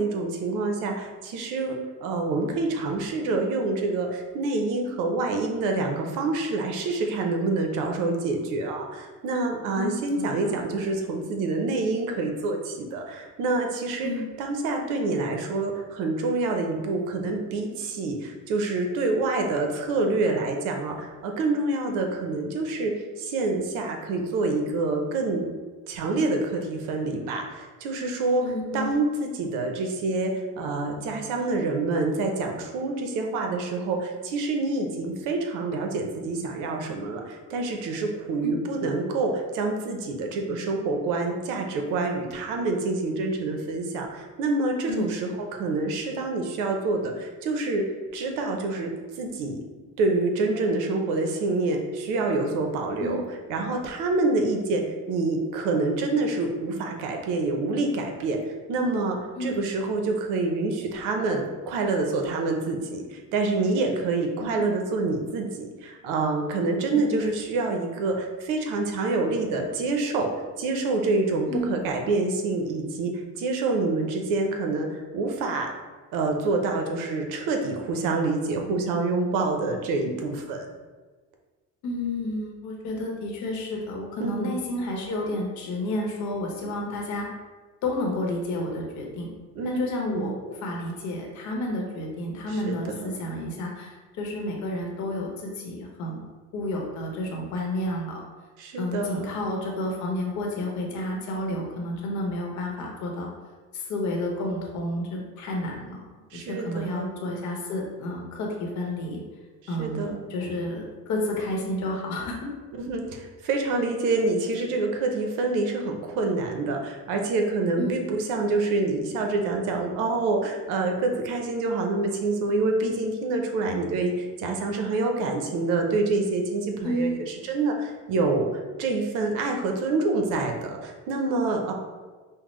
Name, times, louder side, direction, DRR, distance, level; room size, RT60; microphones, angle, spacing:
voice 1, 0.0-14.1 14.4-25.5 25.9-28.4 28.7-30.3 30.6-47.8 48.1-48.9 49.2-49.6 50.0-53.2 53.5-54.8 55.1-58.4 58.7-70.3 70.6-73.1 73.4-75.7 76.1-80.7 84.2-84.6 89.5-89.8 90.2-90.3 92.5-93.2 98.6-99.3 106.3-107.2 109.8-110.3 112.7-131.7, right 3 dB, 90° right, 3 dB, 0.7 m, -27 dB
voice 2, 9.7-10.6 14.0-14.2 28.4-28.9 38.4-38.5 44.9-45.2 53.0-53.2 59.3-59.6 64.4-64.7 66.9-67.4 71.5-71.7 81.8-87.3 87.8-89.3 89.6-96.2 96.5-98.2 98.8-103.3 103.7-109.2 109.7-112.3 117.8-118.0 126.8-127.1, left 1 dB, 70° left, 0 dB, 1.0 m, -31 dB
5.6 x 2.1 x 3.1 m, 1.3 s
cardioid pair, 135°, 30 cm